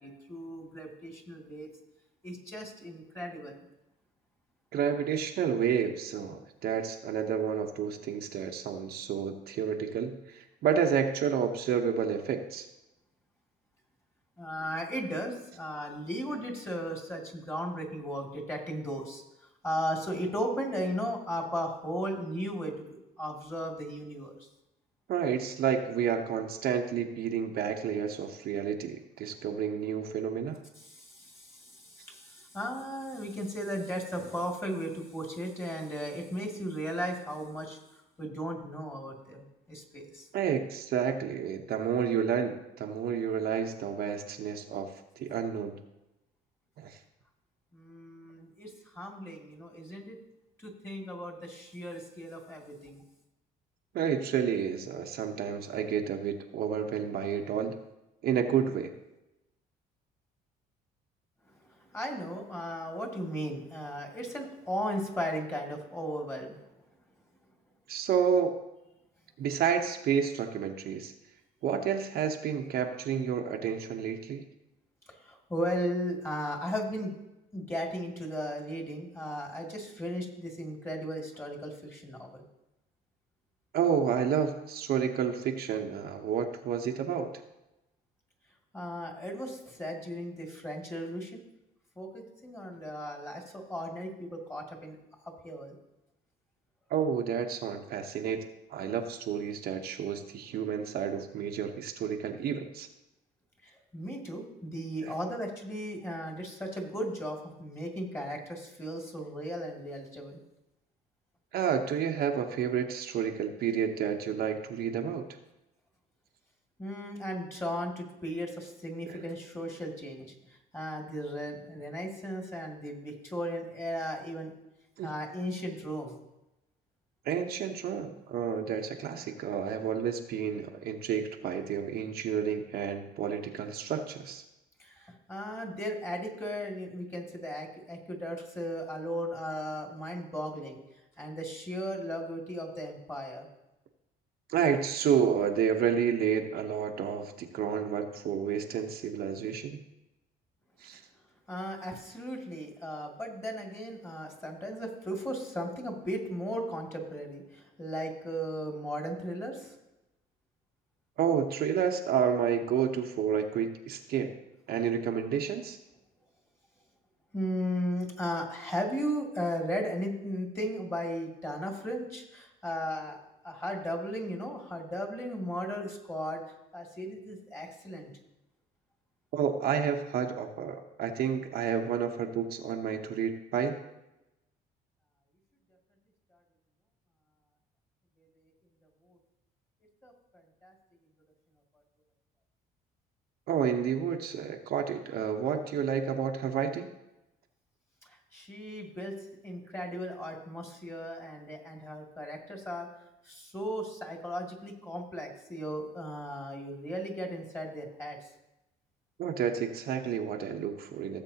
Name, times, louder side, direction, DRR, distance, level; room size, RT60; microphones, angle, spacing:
voice 1, 0.0-1.7 2.2-3.6 14.4-19.2 19.6-22.7 23.2-24.5 30.8-37.8 38.2-40.3 47.7-50.2 50.6-53.0 61.7-66.6 75.2-77.2 77.5-82.4 88.7-91.4 92.0-95.0 95.4-95.8 103.6-110.4 116.8-124.5 125.0-126.2 134.8-140.8 141.2-143.5 151.5-159.8 167.3-173.2 173.4-176.4 176.7-178.2 188.4-188.5 189.1-189.2 190.0-190.7 198.1-199.1 199.4-202.9 203.2-208.3, equal, 15° left, 0 dB, 2.5 m, -36 dB
voice 2, 4.7-12.7 25.1-30.6 40.3-45.8 46.8-47.0 53.9-57.7 58.2-58.9 67.9-68.6 69.4-71.1 71.6-74.4 83.7-87.3 96.9-98.4 98.7-102.9 105.0-105.1 111.5-115.2 125.0-125.1 127.2-134.4 144.5-149.8 150.8-151.0 161.2-164.3 164.7-165.8 179.3-183.8 193.5-196.9 209.2-211.2, right 8 dB, 65° right, 4 dB, 1.0 m, -30 dB
17.0 x 7.6 x 2.9 m, 0.93 s
cardioid pair, 110°, 17 cm